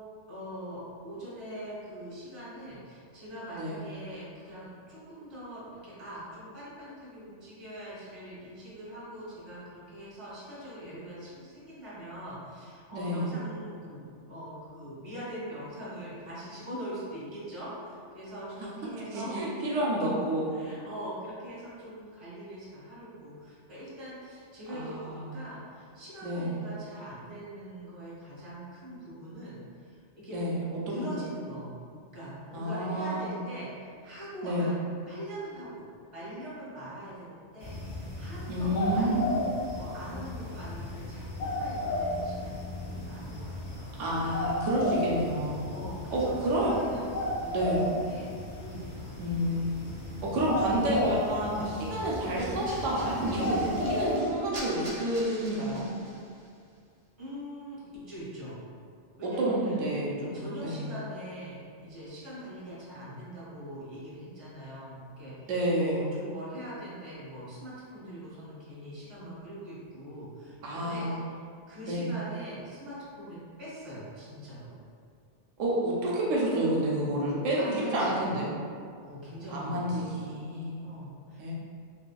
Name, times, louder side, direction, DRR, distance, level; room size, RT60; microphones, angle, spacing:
voice 1, 0.3-14.0 14.2-19.7 20.5-30.4 30.8-31.8 32.1-34.8 35.0-44.4 45.7-47.5 47.8-48.3 48.6-49.2 57.2-58.6 59.2-59.8 60.3-65.5 65.8-71.4 71.7-74.7 77.6-78.3 79.0-80.1 80.8-81.5, right 1 dB, 25° right, -10 dB, 0.8 m, -42 dB
voice 2, 12.9-13.3 18.9-20.5 24.7-25.3 26.2-26.6 30.3-31.0 32.5-33.3 34.4-34.7 38.5-39.4 44.0-45.6 46.1-46.8 47.5-47.9 49.2-49.8 50.2-55.9 59.2-60.8 65.5-66.1 70.6-71.2 71.8-72.1 75.6-78.5 79.5-80.8 81.4-81.5, right 1 dB, 85° right, -4 dB, 0.9 m, -29 dB
sound 1, 37.6-54.2, left 2 dB, 50° left, 0.7 m, -34 dB
sound 2, 52.4-56.3, right 2 dB, 60° right, 0.4 m, -39 dB
2.7 x 2.3 x 2.2 m, 2.3 s
omnidirectional pair, 1.2 m